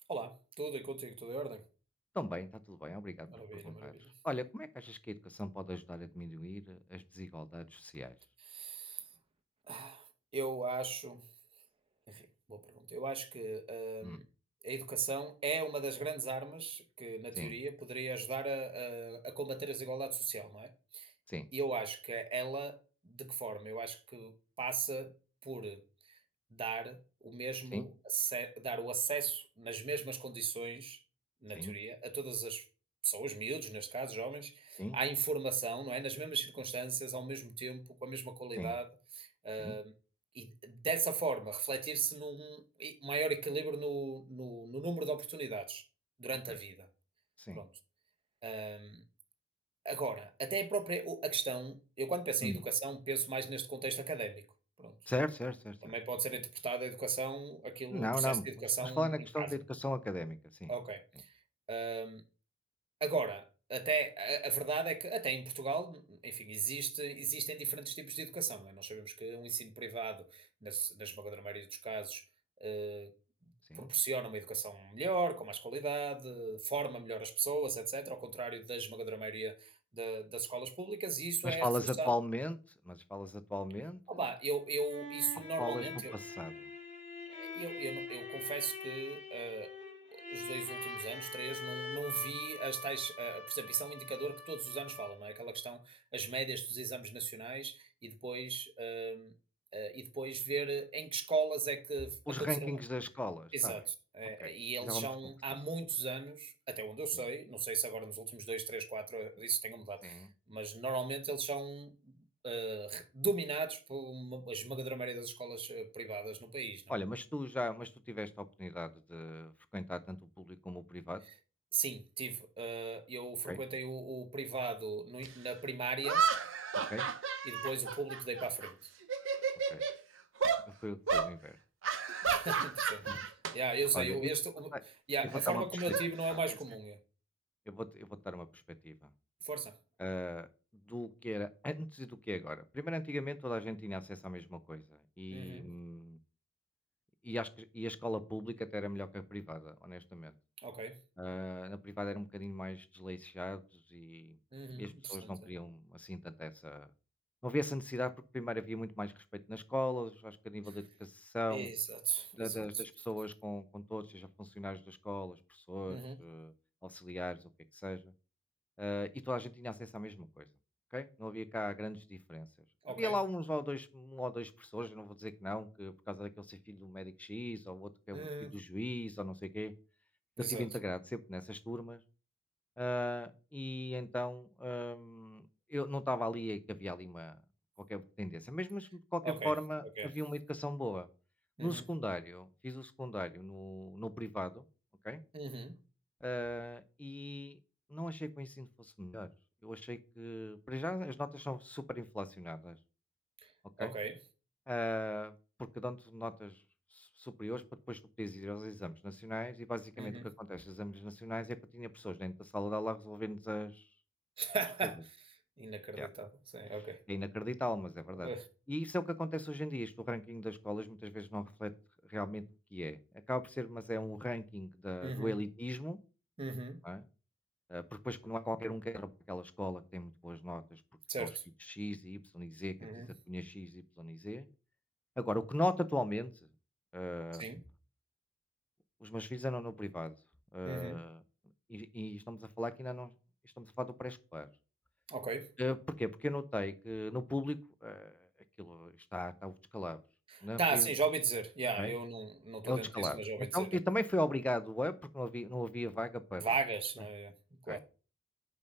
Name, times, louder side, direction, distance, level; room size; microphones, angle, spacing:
voice 1, 0.1-1.6 3.3-4.1 8.4-9.0 9.7-10.1 10.3-11.2 12.1-14.2 14.6-21.1 21.5-22.8 23.1-24.3 24.6-25.1 25.4-25.8 26.1-26.2 26.5-27.0 27.2-31.0 31.4-32.6 33.0-38.9 39.1-39.9 40.3-45.8 46.2-46.9 47.5-47.7 48.4-49.0 49.8-54.5 54.8-54.9 55.8-59.1 59.4-59.5 60.7-61.3 61.7-62.2 63.0-72.2 72.6-73.1 73.8-81.7 82.0-82.1 84.1-86.1 87.3-89.7 90.3-99.3 99.7-102.8 103.5-111.9 112.4-116.8 121.7-126.2 127.4-128.8 132.2-133.1 133.5-134.7 135.1-137.0 139.4-139.8 145.3-145.7 150.6-151.0 154.5-155.3 160.7-160.8 161.5-162.8 165.9-166.2 172.8-173.2 178.1-178.5 180.4-180.7 189.2-189.5 190.0-190.1 191.6-191.9 195.3-195.8 203.4-203.5 203.8-204.2 210.0-210.3 214.4-215.1 215.6-217.0 218.1-218.4 225.0-225.3 226.4-226.8 231.1-231.4 232.8-233.1 237.4-237.6 240.6-241.0 245.1-245.5 250.3-253.7 256.4-257.3 257.7-257.8, right 4 dB, 30° right, 0.8 m, -37 dB
voice 2, 2.1-3.3 3.6-3.9 4.2-8.1 14.0-14.2 17.4-17.5 21.3-21.4 27.7-27.9 31.5-31.7 34.8-35.0 38.6-38.7 39.6-39.8 47.4-47.6 52.4-52.6 55.1-55.9 57.9-58.4 58.8-60.7 73.7-73.9 81.4-82.6 82.9-84.0 85.6-86.6 102.3-103.8 104.4-104.5 104.8-105.1 110.0-110.3 116.9-121.2 123.5-123.6 126.9-127.1 129.7-129.8 130.8-131.6 133.0-133.2 133.9-134.3 134.7-134.8 135.5-135.6 137.7-138.5 138.8-139.1 140.0-140.5 140.9-146.2 147.2-150.3 151.2-153.6 153.9-154.4 154.7-156.9 157.4-159.1 159.5-161.7 162.3-166.5 166.8-167.4 167.8-168.0 168.8-170.5 170.9-172.5 172.9-179.7 180.5-182.0 182.8-185.4 185.7-187.4 187.9-191.1 191.6-194.6 195.0-195.2 196.2-197.6 197.9-199.3 199.6-202.8 203.8-203.9 204.7-205.3 205.6-206.6 206.9-213.8 216.0-216.1 217.1-218.3 218.7-221.7 222.1-222.4 222.7-223.0 223.3-226.0 226.8-227.0 227.7-230.8 231.2-231.3 231.7-232.7 233.3-234.5 235.2-236.3 236.9-237.4 239.0-240.1 240.5-241.2 241.7-243.1 243.6-244.5 245.6-248.2 248.6-250.0 250.4-250.9 251.8-251.9 252.7-256.5 257.7-257.8, left 1 dB, 5° left, 0.5 m, -39 dB
sound 1, 84.7-95.4, left 3 dB, 35° left, 2.6 m, -45 dB
sound 2, 125.2-125.3 126.0-128.7 129.0-130.0 130.4-130.6 131.1-131.3 131.8-133.5 133.8-134.1 135.3-136.8, right 6 dB, 70° right, 0.7 m, -33 dB
5.5 x 5.4 x 5.2 m
head